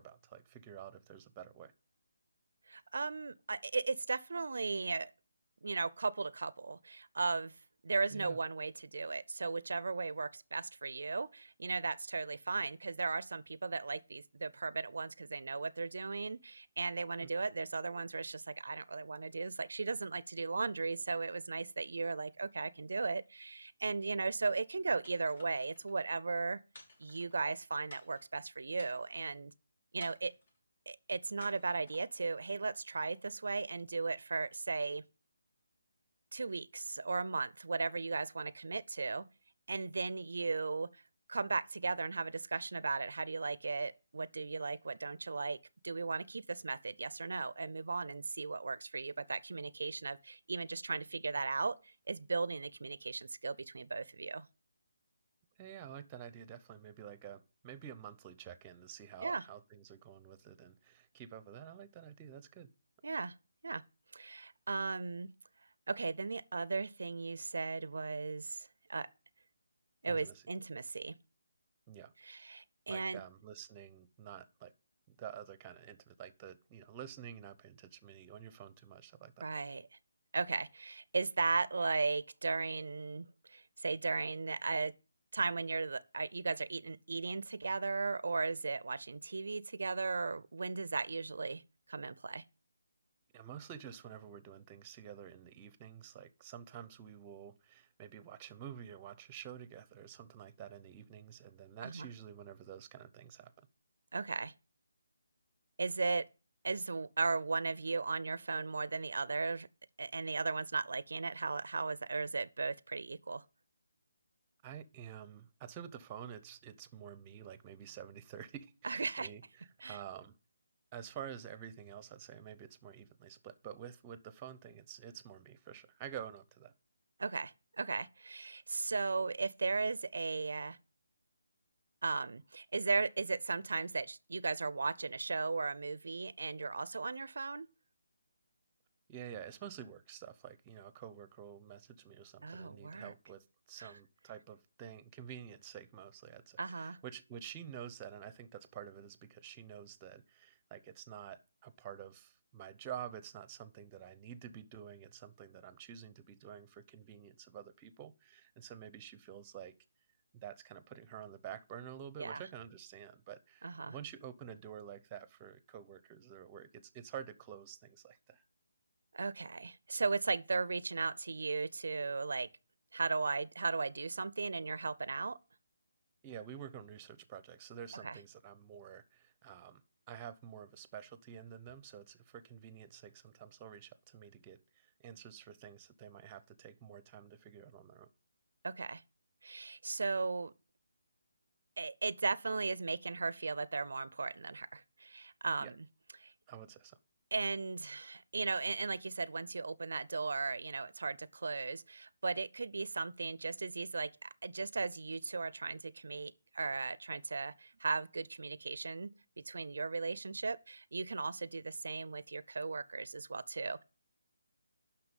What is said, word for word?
about to like figure out if there's a better way? Um, I it it's definitely, you know, couple to couple of there is no Yeah. one way to do it. So whichever way works best for you, you know, that's totally fine. Because there are some people that like these the permanent ones because they know what they're doing and they wanna do Mhm. it. There's other ones where it's just like, "I don't really wanna do this." Like, she doesn't like to do laundry, so it was nice that you're like, "Okay, I can do it." And, you know, so it can go either way. It's whatever you guys find that works best for you. And, you know, it i it's not a bad idea to, "Hey, let's try it this way," and do it for, say, two weeks or a month, whatever you guys wanna commit to, and then you come back together and have a discussion about it. How do you like it? What do you like? What don't you like? Do we wanna keep this method? Yes or no? And move on and see what works for you. But that communication of even just trying to figure that out is building the communication skill between both of you. Yeah, yeah, I like that idea definitely. Maybe like a maybe a monthly check-in to see how Yeah, how things are going with it and keep up with that. I like that idea. That's good. yeah, yeah. Um, okay, then the other thing you said was, uh, it was Intimacy. intimacy. Yeah. Like And um listening, not like the other kind of intimate, like the you know, listening and not paying attention, meaning on your phone too much, stuff like that. right. Okay. Is that, like, during say, during a time when you're the uh, you guys are eating eating together, or is it watching T V together, or when does that usually come in play? Yeah, mostly just whenever we're doing things together in the evenings. Like sometimes we will maybe watch a movie or watch a show together or something like that in the evenings, and then that's Uh-huh. usually whenever those kind of things happen. Okay. Is it is w are one of you on your phone more than the other, a and the other one's not liking it? How how is it, or is it both pretty equal? I am I'd say with the phone, it's it's more me, like maybe seventy thirty Okay. me. Um, as far as everything else, I'd say maybe it's more evenly split. But with with the phone thing, it's it's more me for sure. I go on up to that. Okay, okay. So, if there is a, uh, um is there is it sometimes that sh you guys are watching a show or a movie and you're also on your phone? Yeah, yeah. It's mostly work stuff. Like, you know, a coworker will message me or something Oh, and need help work. with some type of thing, convenience sake mostly, I'd say. Uh-huh. Which which she knows that, and I think that's part of it is because she knows that like it's not a part of my job. It's not something that I need to be doing. It's something that I'm choosing to be doing for convenience of other people. And so maybe she feels like that's kind of putting her on the back burner a little bit, which Yeah. I can understand. But Uh-huh. once you open a door like that for coworkers or at work, it's it's hard to close things like that. Okay. So it's like they're reaching out to you to, like, "How do I how do I do something?" and you're helping out? Yeah, we work on research projects, so there's some Okay. things that I'm more, um, I have more of a specialty in than them. So it's for convenience sake. Sometimes they'll reach out to me to get answers for things that they might have to take more time to figure out on their own. Okay. So, it it definitely is making her feel that they're more important than her. Yeah, Um I would say so. And, you know, and and like you said, once you open that door, you know, it's hard to close, but it could be something just as easy, like, uh, just as you two are trying to commu or, uh, trying to have good communication between your relationship, you can also do the same with your coworkers as well too.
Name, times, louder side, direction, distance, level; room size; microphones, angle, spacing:
voice 1, 0.0-1.7 8.1-8.4 17.1-17.3 55.6-62.7 70.0-70.4 71.9-72.1 72.9-74.7 75.1-79.4 93.3-103.7 114.6-120.3 120.9-126.7 139.1-159.7 160.3-168.4 176.2-179.8 180.1-188.1 195.6-195.7 196.5-197.0, right 9 dB, 20° right, 0.7 m, -49 dB
voice 2, 2.7-5.1 5.6-7.5 7.8-26.6 27.0-29.5 29.9-30.3 30.9-35.0 36.3-39.2 39.7-41.0 41.3-45.6 45.8-51.8 52.1-54.5 59.2-59.4 63.0-63.3 63.6-63.8 64.1-65.3 65.9-69.1 70.0-71.2 72.2-73.2 79.4-79.8 80.3-84.9 85.3-91.6 91.9-92.4 101.8-102.1 104.1-104.5 105.8-106.3 106.6-109.7 110.0-113.4 118.8-119.3 119.8-120.0 127.2-130.8 132.0-137.7 142.4-143.1 143.8-143.9 146.6-147.0 162.2-162.4 163.6-163.9 169.1-172.5 172.9-175.4 178.0-178.2 188.6-189.0 189.4-190.5 191.8-195.8 196.2-196.3 197.3-209.1 209.5-213.8, right 4 dB, 70° right, 0.5 m, -36 dB
sound 1, 25.0-25.9 26.7-27.5 27.9-28.3 28.7-29.3 30.0-30.6 31.4-32.3, left 2 dB, 65° left, 6.0 m, -56 dB
9.5 x 5.9 x 5.3 m
figure-of-eight pair, 160°, 0 cm